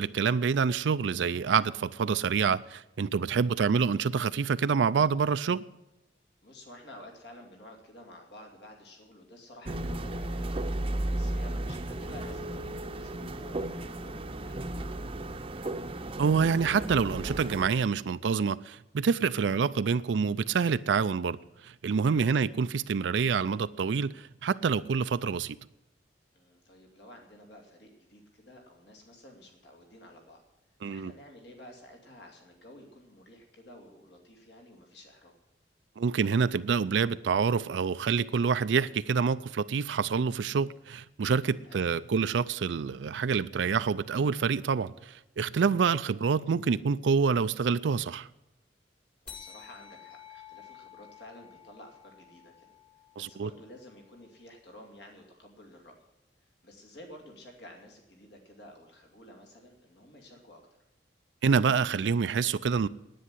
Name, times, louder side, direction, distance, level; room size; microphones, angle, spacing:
voice 1, 0.0-5.6 16.2-21.4 21.6-25.6 30.8-31.1 36.0-48.3 53.2-53.5 61.4-62.9, right 5 dB, 90° right, 0.4 m, -27 dB
voice 2, 6.4-10.4 11.1-15.5 22.1-22.3 26.3-30.4 30.8-35.3 41.6-41.8 45.5-45.8 49.2-52.7 53.1-55.9 56.4-60.6, left 1 dB, 70° left, 2.6 m, -51 dB
sound 1, 9.6-17.7, right 1 dB, 30° right, 0.7 m, -34 dB
sound 2, 49.3-54.2, left 8 dB, 30° left, 1.8 m, -51 dB
10.0 x 9.3 x 9.7 m
head